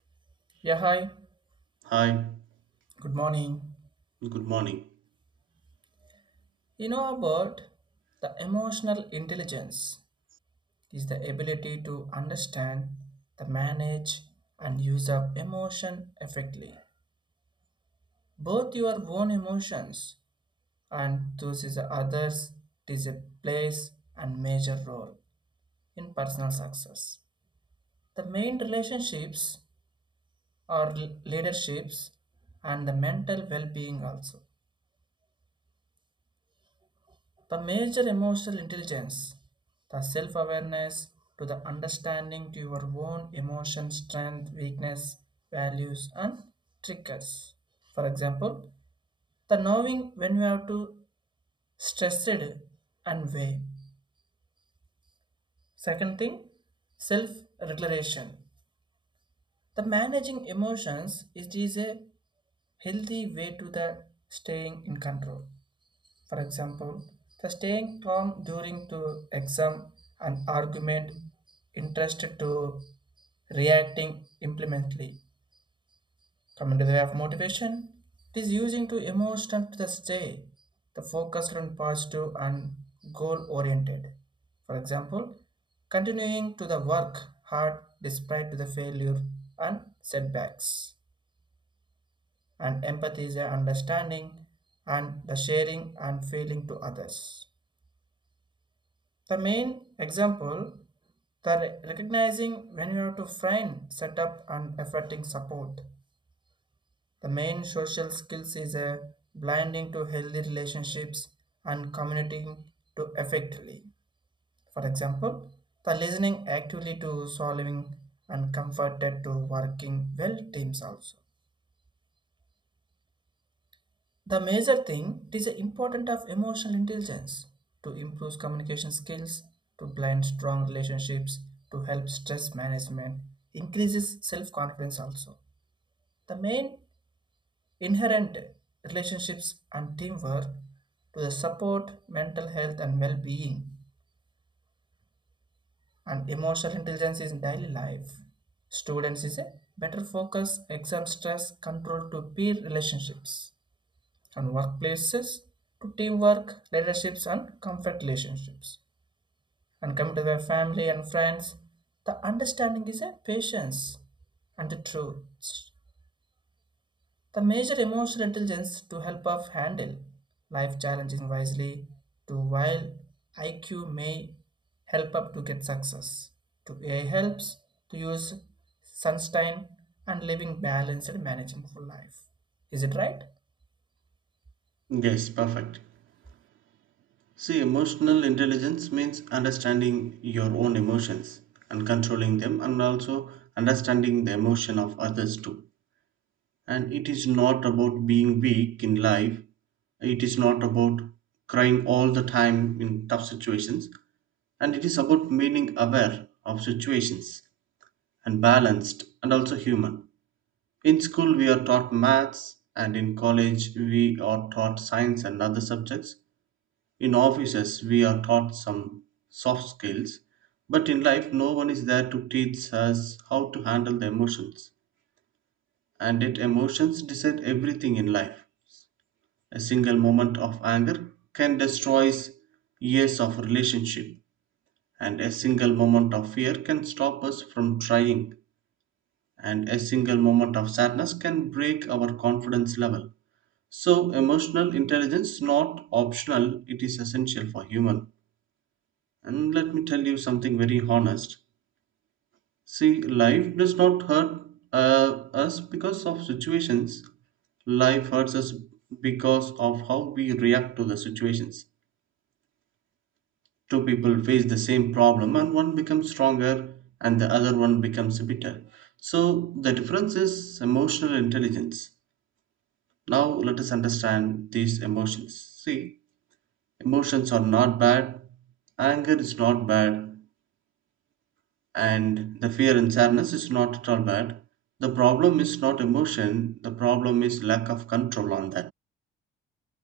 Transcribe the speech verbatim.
Yeah, hi. Hi, Good morning. good morning. You know about the emotional intelligence is the ability to understand, the manage and use of emotion effectively. Both your own emotions and those is others it is a place and major role in personal success. The main relationships are leaderships and the mental well-being also. The major emotional intelligence, the self awareness to the understanding to your own emotion, strength, weakness, values, and triggers. For example, the knowing when you have to stress it and weigh. Second thing, self regulation. The managing emotions it is a healthy way to the staying in control. For example, the staying calm during to exam and argument interested to reacting implemently. Coming to the way of motivation, it is using to emotion to the stay, the focus on positive and goal oriented. For example, continuing to the work hard despite to the failure and setbacks. And empathy is a understanding and the sharing and feeling to others. The main example, the re- recognizing when you have to find, set up and effecting support. The main social skills is a blinding to healthy relationships and communicating to effectively. For example, the listening actively to solving and comforted to working well teams also. The major thing it is the importance of emotional intelligence to improve communication skills, to blind strong relationships, to help stress management, increases self-confidence also. The main inherent relationships and teamwork to the support mental health and well-being and emotional intelligence in daily life. Students is a better focus, exam stress, control to peer relationships and workplaces to teamwork, leaderships, and comfort relationships. And come to the family and friends, the understanding is a patience and the truth. The major emotional intelligence to help us handle life challenges wisely to while I Q may help up to get success. To A I helps to use sunshine and living balanced and managing full life. Is it right? Yes, perfect. See, emotional intelligence means understanding your own emotions and controlling them, and also understanding the emotion of others too. And it is not about being weak in life, it is not about crying all the time in tough situations, and it is about being aware of situations and balanced and also human. In school, we are taught maths, and in college, we are taught science and other subjects. In offices, we are taught some soft skills. But in life, no one is there to teach us how to handle the emotions. And yet, emotions decide everything in life. A single moment of anger can destroy years of relationship, and a single moment of fear can stop us from trying, and a single moment of sadness can break our confidence level. So, emotional intelligence is not optional, it is essential for human. And let me tell you something very honest. See, life does not hurt uh, us because of situations. Life hurts us because of how we react to the situations. Two people face the same problem, and one becomes stronger and the other one becomes bitter. So, the difference is emotional intelligence. Now, let us understand these emotions. See, emotions are not bad, anger is not bad, and the fear and sadness is not at all bad. The problem is not emotion, the problem is lack of control on that.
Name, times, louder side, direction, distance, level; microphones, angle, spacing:
voice 1, 0.6-1.3 3.0-3.8 6.8-7.7 8.2-10.0 10.9-13.1 13.4-14.3 14.6-16.8 18.4-20.1 20.9-22.6 22.9-23.9 24.2-25.2 26.0-27.2 28.2-29.6 30.7-32.1 32.6-34.3 37.5-39.4 39.9-41.1 41.4-45.2 45.5-46.5 46.8-47.5 48.0-48.7 49.5-51.0 51.8-52.7 53.1-53.9 55.8-56.5 57.0-58.4 59.8-62.1 62.8-64.1 64.3-65.6 66.3-67.1 67.4-69.9 70.2-71.3 71.7-72.9 73.5-75.2 76.6-78.0 78.3-80.5 81.0-84.2 84.7-85.4 85.9-90.9 92.6-94.5 94.9-97.4 99.3-100.9 101.4-105.9 107.2-111.3 111.6-112.7 113.0-113.9 114.8-115.5 115.8-121.1 124.3-127.5 127.8-129.5 129.8-135.3 136.3-136.9 137.8-138.5 138.8-140.7 141.1-143.8 146.1-148.2 148.7-153.5 154.4-155.4 155.8-158.8 159.8-161.7 162.1-164.0 164.6-165.6 167.3-170.1 170.5-172.0 172.3-173.0 173.3-174.4 174.9-176.3 176.7-177.6 177.9-178.5 179.0-179.7 180.1-182.1 182.7-183.3, right 3 dB, 25° right, 6.0 m, -31 dB
voice 2, 1.9-2.4 4.2-4.8 184.9-185.8 187.4-191.4 191.7-195.6 196.7-199.4 200.0-201.1 201.5-204.0 204.6-207.4 208.2-210.0 210.8-216.1 217.0-219.0 219.3-220.2 220.7-224.7 226.0-228.4 229.5-232.3 232.8-234.2 235.0-238.3 239.4-243.1 243.7-248.1 249.2-251.4 252.7-257.1 257.7-258.7 259.0-261.6 263.7-271.9 273.1-275.9 276.8-278.3 278.8-280.2 281.7-284.4 284.8-288.7, right 12 dB, 80° right, 2.7 m, -25 dB
cardioid pair, 90°, 20 cm